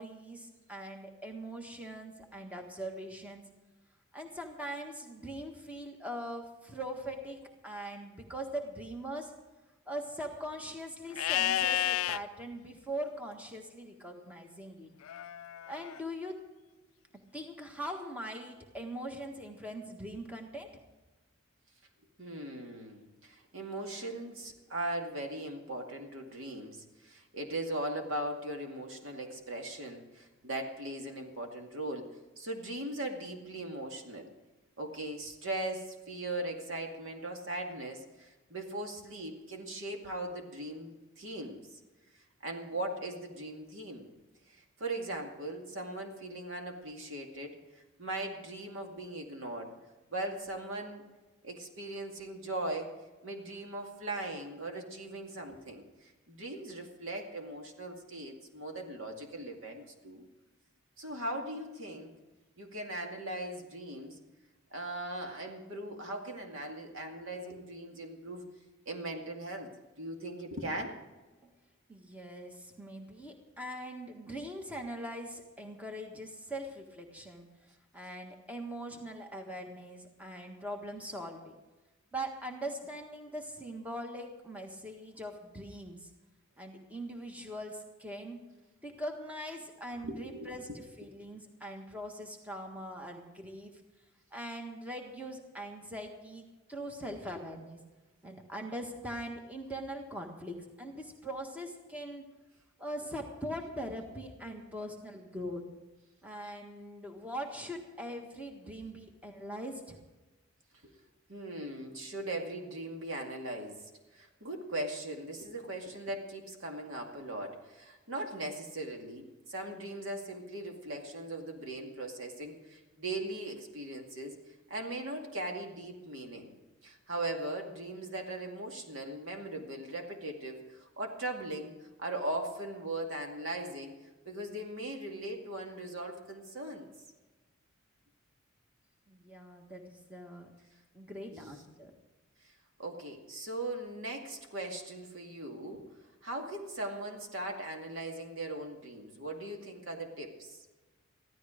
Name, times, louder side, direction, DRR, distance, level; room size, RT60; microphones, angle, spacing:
voice 1, 0.0-3.4 4.1-9.3 9.9-14.9 15.7-16.4 17.3-20.8 71.4-71.5 71.9-77.5 77.9-81.6 82.1-86.1 86.6-88.5 88.8-93.8 94.3-97.8 98.2-102.2 102.8-105.6 106.2-110.0 139.1-140.5 140.9-141.9, equal, 5° right, 2 dB, 1.5 m, -41 dB
Livestock farm animals working animals, 11.1-12.2 15.0-16.0, left 12 dB, 80° left, 0.3 m, -31 dB
voice 2, 22.2-32.1 32.4-34.3 34.8-41.7 42.4-44.1 44.5-49.7 50.1-51.1 51.4-52.9 53.2-60.3 61.0-62.1 62.6-64.2 64.7-68.5 68.9-69.7 70.0-71.0 90.0-90.5 110.8-110.9 111.3-113.9 114.1-124.3 124.7-126.5 126.8-131.7 132.0-133.9 134.3-136.9 141.3-141.6 142.8-145.9 146.2-150.6, right 1 dB, 70° right, 2 dB, 2.3 m, -39 dB
15.0 x 13.0 x 5.1 m, 1.2 s
head